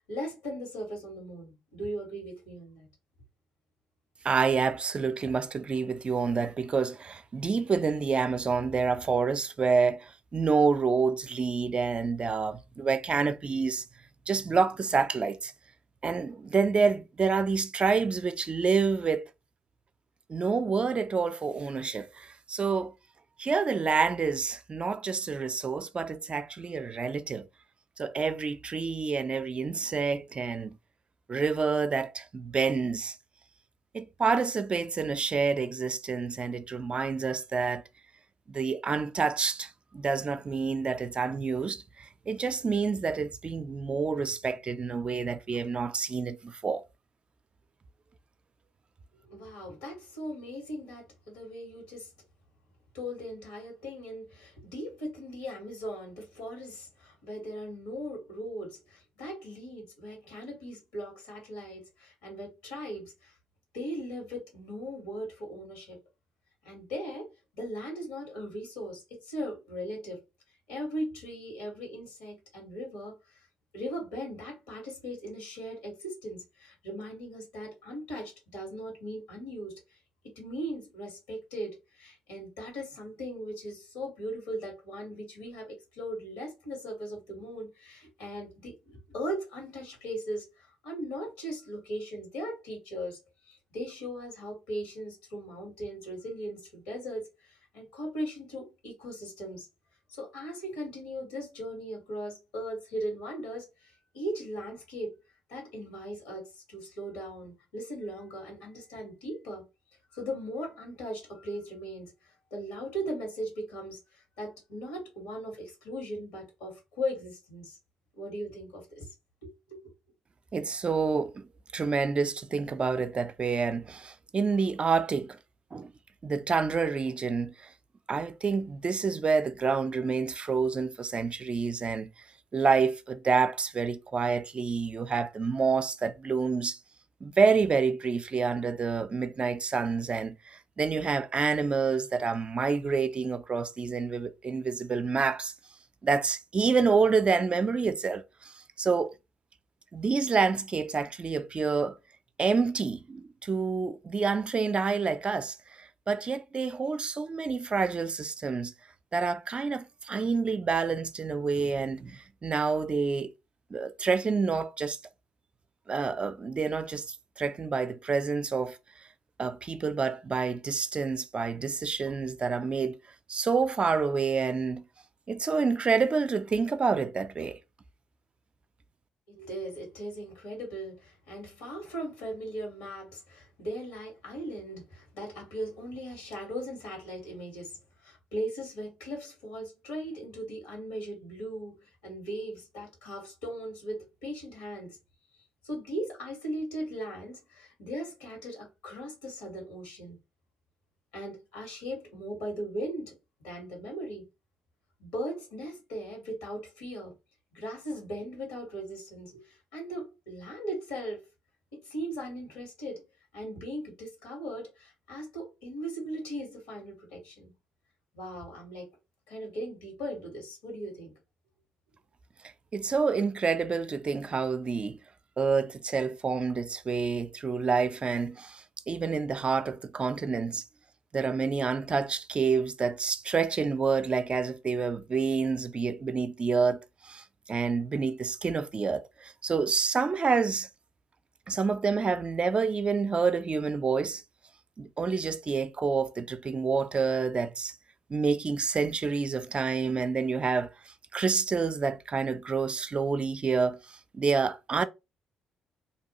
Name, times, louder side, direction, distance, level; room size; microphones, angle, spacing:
voice 1, 0.1-2.9 49.2-52.1 52.9-63.3 63.7-66.0 66.6-67.3 67.5-70.2 70.7-73.4 73.7-79.7 80.3-93.2 93.5-99.7 100.1-105.1 105.5-106.4 106.7-109.6 110.1-112.1 112.5-117.8 118.2-119.1 119.4-119.8 179.3-187.8 188.0-191.8 192.0-195.0 195.6-200.2 201.1-203.1 203.4-204.2 205.0-207.1 207.5-211.2 211.8-213.0 213.3-217.5 218.1-218.9 219.3-221.1, equal, 85° left, 1.5 m, -38 dB
voice 2, 4.2-13.8 14.3-15.5 16.0-19.3 20.3-22.9 23.4-27.5 28.0-30.8 31.3-33.2 33.9-37.8 38.5-46.8 120.5-121.4 121.7-125.4 125.7-125.9 126.2-127.7 128.1-132.1 132.5-136.8 137.2-145.5 146.0-149.1 149.9-152.0 152.4-158.7 159.1-163.3 163.7-165.0 165.9-168.8 169.4-173.0 173.3-174.8 175.3-177.6 222.7-225.0 225.4-230.6 231.1-240.7 241.5-244.2 244.8-247.8 248.1-254.9, right 5 dB, 40° right, 0.4 m, -28 dB
2.7 x 2.2 x 2.9 m
hypercardioid pair, 50°, 3 cm